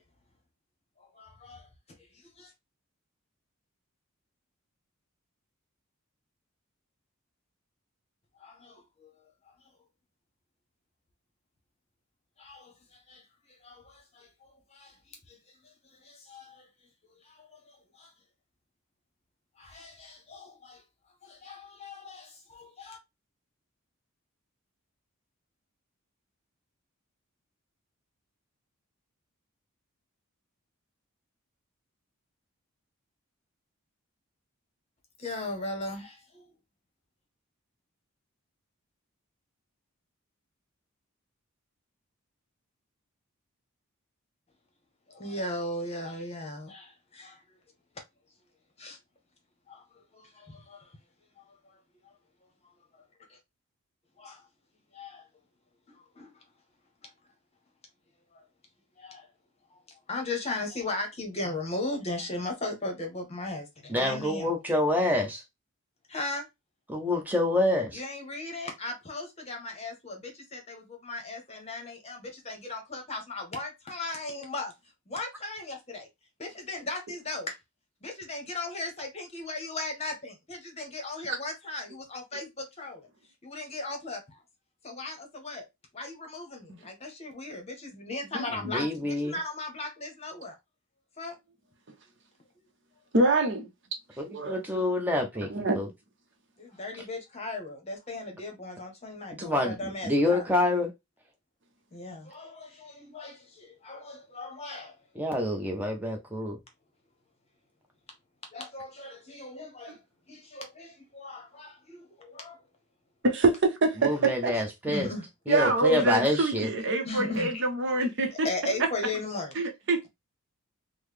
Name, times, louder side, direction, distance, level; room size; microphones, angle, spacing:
voice 1, 1.1-1.7 2.4-2.5 8.4-9.1 12.4-12.7 13.1-13.2 13.6-14.3 14.7-15.4 15.6-15.7 16.0-16.7 17.2-18.1 19.6-20.8 21.2-23.0 35.2-36.5 45.1-47.6 48.8-49.0 49.7-49.8 50.1-50.9 51.4-51.8 52.9-53.0 53.3-53.4 54.2-54.4 54.9-55.3 55.9-56.3 57.0-57.1 58.3-58.4 59.0-59.3 59.7-59.8 60.1-64.5 66.1-66.4 67.9-74.7 75.1-76.1 76.4-77.5 78.0-83.1 83.4-84.4 84.8-85.7 85.9-90.6 91.2-91.3 96.6-100.4 101.9-104.9 108.5-110.0 110.3-112.6 114.9-115.2 116.0-116.1 117.0-117.6 118.3-119.5, left 2 dB, 30° left, 0.9 m, -37 dB
voice 2, 63.9-65.4 66.9-68.0 88.7-89.4 94.2-95.9 99.3-100.9 105.1-106.6 114.0-115.1 115.5-116.7, left 1 dB, 10° right, 0.7 m, -27 dB
voice 3, 93.1-93.7 94.3-95.1 95.5-95.9 113.2-114.5 115.5-118.5 119.6-120.1, right 2 dB, 55° right, 0.8 m, -25 dB
3.8 x 2.1 x 3.1 m
head